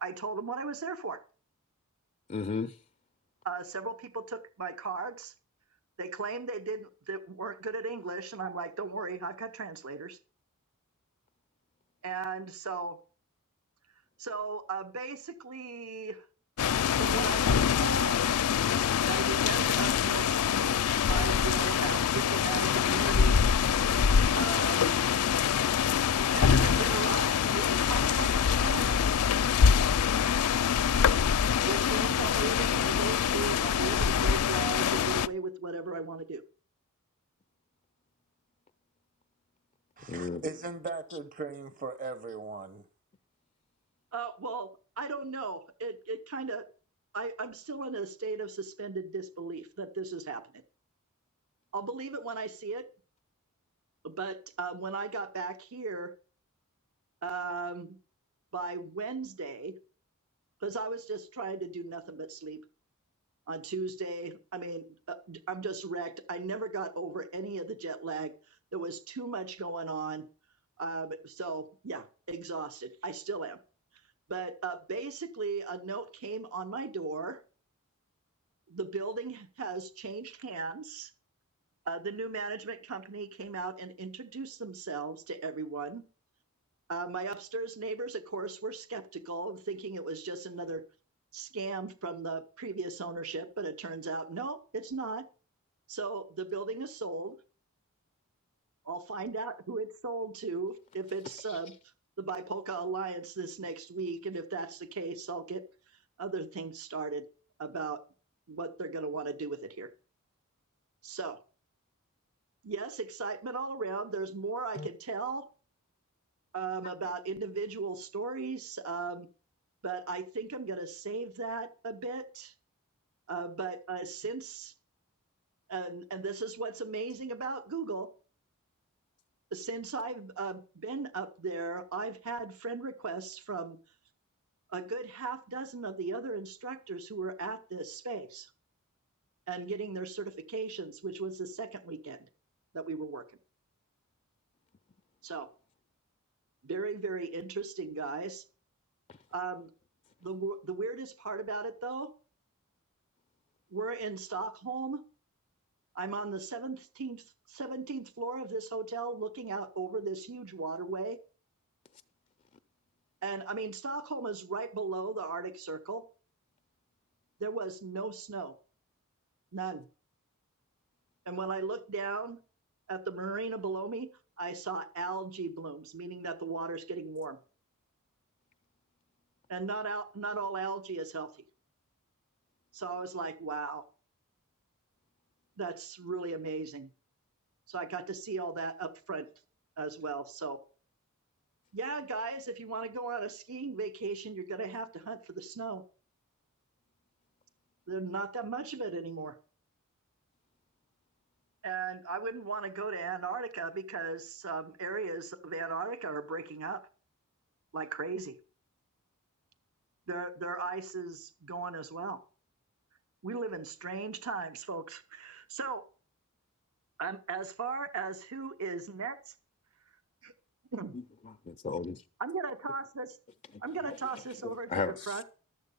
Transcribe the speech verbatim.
I told them what I was there for. Mm-hmm. Uh, several people took my cards. They claimed they didn't, they weren't good at English, and I'm like, don't worry, I've got translators. And so, so uh, basically, whatever I want to do. Isn't that the dream for everyone? Uh, well, I don't know. It it kind of, I'm still in a state of suspended disbelief that this is happening. I'll believe it when I see it. But uh, when I got back here um, by Wednesday, because I was just trying to do nothing but sleep. On Tuesday, I mean, uh, I'm just wrecked. I never got over any of the jet lag. There was too much going on. Um, so, yeah, exhausted. I still am. But uh, basically, a note came on my door. The building has changed hands. Uh, the new management company came out and introduced themselves to everyone. Uh, my upstairs neighbors, of course, were skeptical, thinking it was just another scam from the previous ownership, but it turns out, no, it's not. So the building is sold. I'll find out who it's sold to, if it's uh, the B I P O C A Alliance this next week. And if that's the case, I'll get other things started about what they're going to want to do with it here. So, yes, excitement all around. There's more I could tell um, about individual stories. Um, But I think I'm going to save that a bit. Uh, but uh, since, and, and this is what's amazing about Google, since I've uh, been up there, I've had friend requests from a good half dozen of the other instructors who were at this space and getting their certifications, which was the second weekend that we were working. So very, very interesting, guys. Um, the, the weirdest part about it, though, we're in Stockholm. I'm on the seventeenth, seventeenth floor of this hotel looking out over this huge waterway. And, I mean, Stockholm is right below the Arctic Circle. There was no snow, none. And when I looked down at the marina below me, I saw algae blooms, meaning that the water's getting warm. And not al not all algae is healthy. So I was like, wow, that's really amazing. So I got to see all that up front as well. So yeah, guys, if you want to go on a skiing vacation, you're going to have to hunt for the snow. There's not that much of it anymore. And I wouldn't want to go to Antarctica because some areas of Antarctica are breaking up like crazy. Their, their ice is going as well. We live in strange times, folks. So um, as far as who is next, I'm going to toss this. I'm going to toss this over to the front.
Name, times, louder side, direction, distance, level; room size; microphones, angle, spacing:
voice 1, 0.0-1.2 3.4-5.3 6.0-10.2 12.0-13.0 14.2-16.3 17.0-18.3 19.1-20.8 21.1-23.4 24.4-25.0 26.3-29.0 31.7-36.4 44.1-44.7 45.0-46.7 47.1-50.6 51.7-52.9 54.0-56.1 57.2-58.0 58.5-59.7 60.6-62.6 63.5-68.3 68.7-70.3 70.8-73.6 74.3-77.4 78.7-81.1 81.9-86.1 86.9-90.8 91.3-95.3 95.9-97.4 98.8-101.7 102.2-105.6 106.2-107.3 107.6-108.0 108.5-109.9 111.0-111.4 112.6-115.5 116.5-119.3 119.8-122.5 123.3-124.7 125.7-128.1 129.5-133.8 134.7-138.5 139.5-142.3 142.7-143.2 145.2-145.5 146.6-148.4 149.3-149.7 150.2-152.1 153.7-155.0 155.9-161.2 163.2-166.0 167.4-168.6 169.5-169.9 171.3-172.4 172.9-174.1 174.4-177.4 179.5-181.3 182.7-183.8 185.6-186.9 187.7-189.3 189.8-190.6 191.7-195.8 197.9-199.4 201.6-206.9 207.7-208.4 210.1-212.2 213.2-215.8 217.0-219.2 220.2-220.3 220.7-220.9 222.2-223.2 223.6-225.2, right 4 dB, 70° right, 0.9 m, -36 dB
voice 2, 2.3-2.8 40.1-40.4 101.5-101.6 114.7-114.9 149.1-149.2 221.5-222.0 223.9-224.0 224.4-225.2, left 4 dB, 30° left, 0.4 m, -35 dB
sound 1, 16.6-35.3, left 7 dB, 90° left, 0.4 m, -25 dB
voice 3, 40.0-42.9, right 3 dB, 35° right, 0.8 m, -38 dB
12.5 x 7.5 x 5.4 m
head